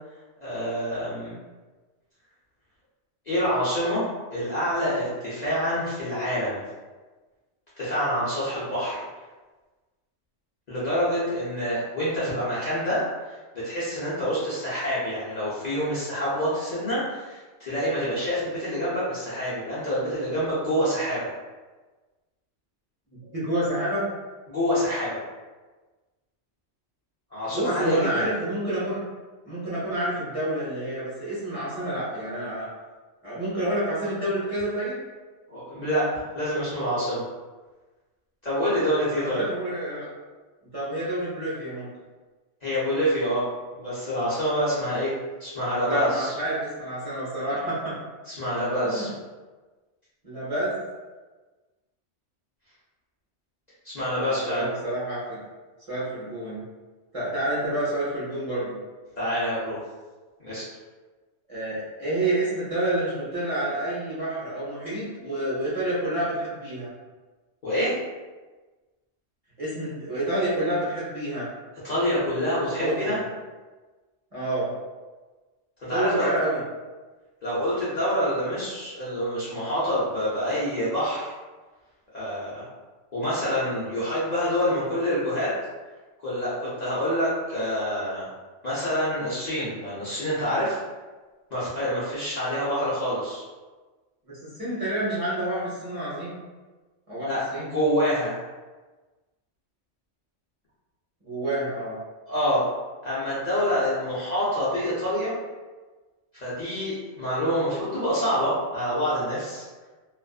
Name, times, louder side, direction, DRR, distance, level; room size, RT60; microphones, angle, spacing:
voice 1, 0.4-1.3 3.3-6.6 7.8-9.0 10.7-13.4 13.6-21.3 24.5-25.2 27.3-28.3 35.5-37.2 38.4-39.4 42.6-43.5 43.7-45.1 45.4-46.3 48.3-49.1 53.8-54.7 59.2-59.8 60.4-60.6 67.6-68.0 71.8-73.2 75.8-76.3 77.4-81.3 82.1-82.6 83.1-85.5 86.2-88.3 88.6-90.8 91.5-93.4 97.2-98.3 102.3-102.6 103.0-105.3 106.3-109.6, equal, 45° left, -10 dB, 0.6 m, -26 dB
voice 2, 23.3-24.0 27.5-29.0 29.4-32.7 33.2-35.0 39.1-40.1 40.7-41.9 45.8-48.0 48.8-49.1 50.2-50.8 54.2-55.4 55.9-56.6 57.1-58.8 61.5-66.9 69.6-71.5 72.7-73.2 74.3-74.7 75.9-76.6 94.3-96.4 97.1-97.7 101.2-102.0, right 1 dB, 35° right, -10 dB, 0.8 m, -28 dB
2.4 x 2.4 x 2.3 m, 1.3 s
omnidirectional pair, 1.2 m